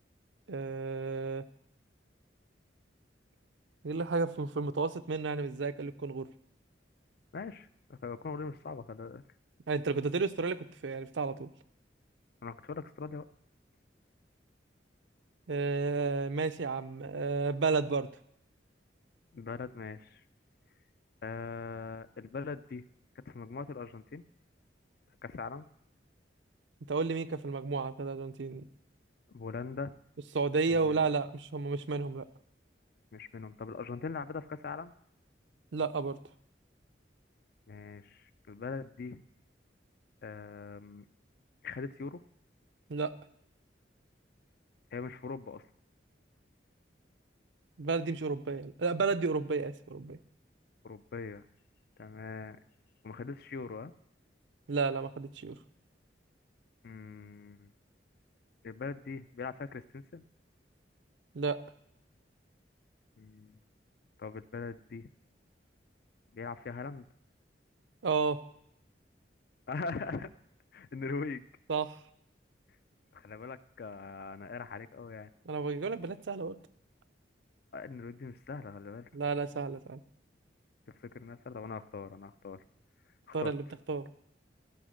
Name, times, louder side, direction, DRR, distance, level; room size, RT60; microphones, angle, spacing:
voice 1, 0.5-1.4 3.8-6.3 9.7-11.5 15.5-18.1 26.9-28.7 30.3-32.3 35.7-36.2 42.9-43.1 47.8-50.2 54.7-55.6 61.3-61.6 68.0-68.4 71.7-72.0 75.5-76.6 79.1-80.0 83.3-84.0, right 4 dB, 90° right, 11 dB, 0.6 m, -32 dB
voice 2, 7.3-9.2 12.4-13.3 19.3-20.2 21.2-22.8 23.2-24.2 25.2-25.7 29.3-30.0 30.7-31.0 33.1-34.9 37.7-39.2 40.2-41.1 41.6-42.2 44.9-45.6 50.8-51.5 52.0-52.6 53.0-53.9 56.8-57.7 58.6-60.2 63.2-63.6 64.2-65.1 66.3-67.1 69.7-70.3 70.7-71.4 73.1-75.3 77.7-79.1 80.9-82.6 83.3-83.5, left 4 dB, 60° left, 14 dB, 0.5 m, -41 dB
15.0 x 5.2 x 6.3 m, 0.72 s
head